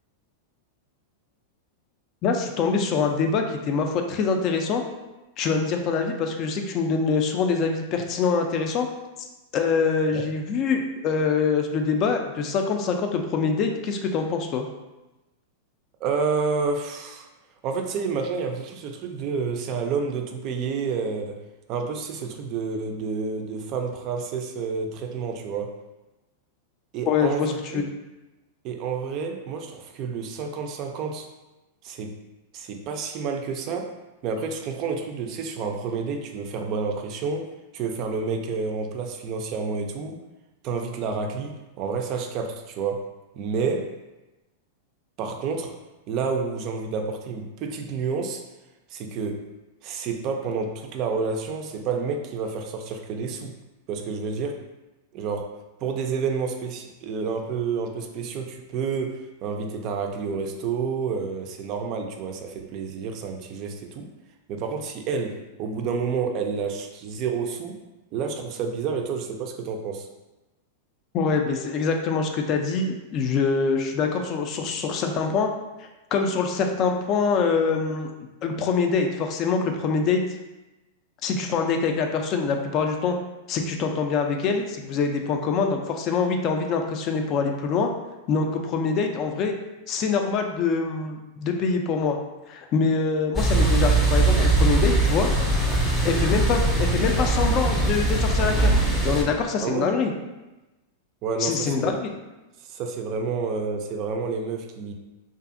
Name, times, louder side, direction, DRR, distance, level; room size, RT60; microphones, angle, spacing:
voice 1, 2.2-4.8 5.4-8.9 9.5-14.6 27.1-27.9 71.1-75.5 75.8-78.1 78.4-80.2 81.2-83.1 83.5-87.9 88.3-89.5 89.9-92.2 92.5-95.3 96.0-98.7 99.0-100.1 101.4-102.1, left 5 dB, 40° left, 4 dB, 0.4 m, -24 dB
voice 2, 16.0-17.3 17.6-21.4 21.7-25.8 26.9-27.8 28.6-31.3 31.8-32.2 32.5-33.9 34.2-40.2 40.6-43.1 43.4-43.9 45.2-45.7 46.1-48.4 48.9-49.5 49.8-53.5 53.9-54.6 55.1-64.1 64.5-67.8 68.1-70.1 99.6-99.9 101.2-102.0 102.6-104.9, right 5 dB, 45° right, 4 dB, 0.4 m, -29 dB
sound 1, 93.4-99.2, right 2 dB, 15° left, 0.7 m, -21 dB
2.6 x 2.4 x 2.5 m, 1.1 s
hypercardioid pair, 100°, 0 cm